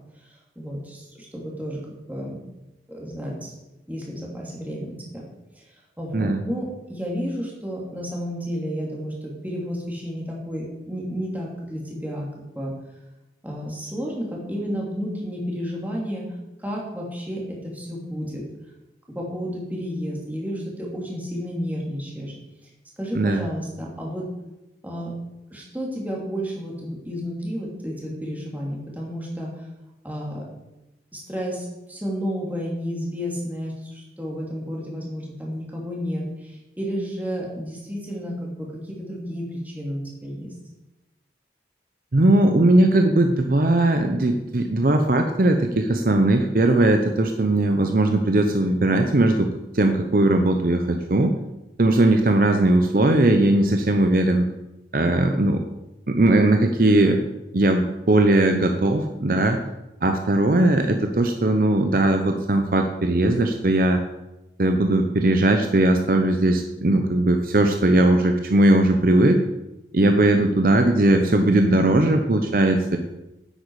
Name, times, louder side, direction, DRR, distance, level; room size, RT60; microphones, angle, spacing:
voice 1, 0.3-1.8 2.1-2.4 2.9-3.5 3.9-5.3 5.5-5.7 6.0-12.3 12.5-12.7 13.4-16.3 16.6-18.4 19.1-22.3 23.0-24.3 24.8-25.1 25.5-29.6 30.0-30.4 31.1-40.5 71.2-71.9, equal, 10° right, -3 dB, 2.6 m, -31 dB
voice 2, 23.1-23.5 42.1-51.3 51.8-54.5 54.9-55.6 56.1-57.2 57.5-59.6 60.0-64.0 64.6-69.4 69.9-73.0, right 1 dB, 50° right, 5 dB, 0.7 m, -19 dB
10.5 x 8.3 x 4.8 m, 0.97 s
head